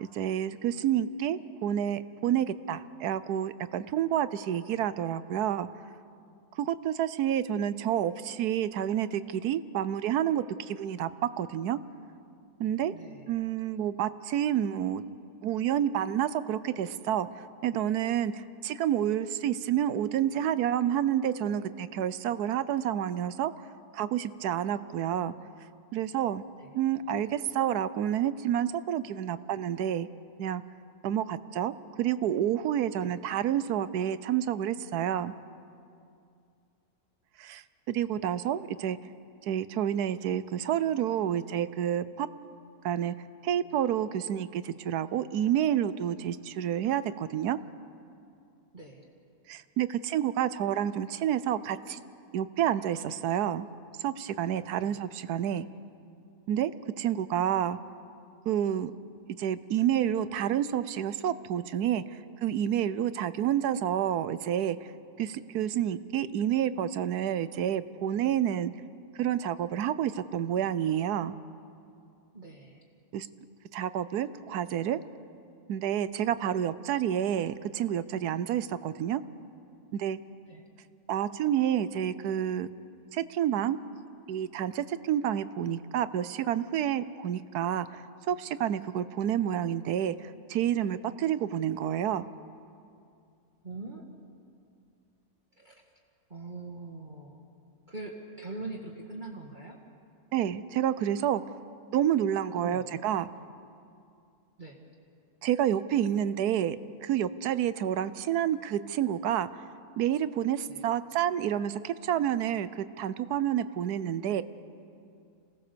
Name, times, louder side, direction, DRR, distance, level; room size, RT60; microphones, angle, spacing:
voice 1, 0.0-5.7 6.6-11.1 11.4-11.8 12.6-12.9 13.3-15.0 15.4-23.5 23.9-25.3 25.9-26.4 26.7-30.1 30.4-30.6 31.0-31.7 32.0-35.3 37.4-39.0 39.5-42.3 42.8-43.1 43.4-47.6 49.5-52.0 52.3-53.7 54.0-55.7 56.5-56.7 57.0-57.8 58.5-58.9 59.4-64.9 65.2-68.7 69.2-71.4 73.1-73.3 73.7-75.0 75.7-79.2 79.9-80.2 81.1-82.7 83.1-83.8 84.3-92.2 100.3-101.4 101.9-103.3 105.4-109.5 110.0-114.4, right 10 dB, 90° right, 15 dB, 1.3 m, -29 dB
voice 2, 12.9-13.4 26.6-26.8 33.0-33.1 48.7-49.1 54.8-55.0 72.3-72.8 80.5-80.7 93.6-94.1 95.6-95.8 96.3-97.4 97.9-99.8 102.6-102.9 104.6-104.8 110.7-110.8, right 2 dB, 30° right, -1 dB, 1.9 m, -42 dB
26.5 x 18.0 x 6.9 m, 2.5 s
omnidirectional pair, 1.6 m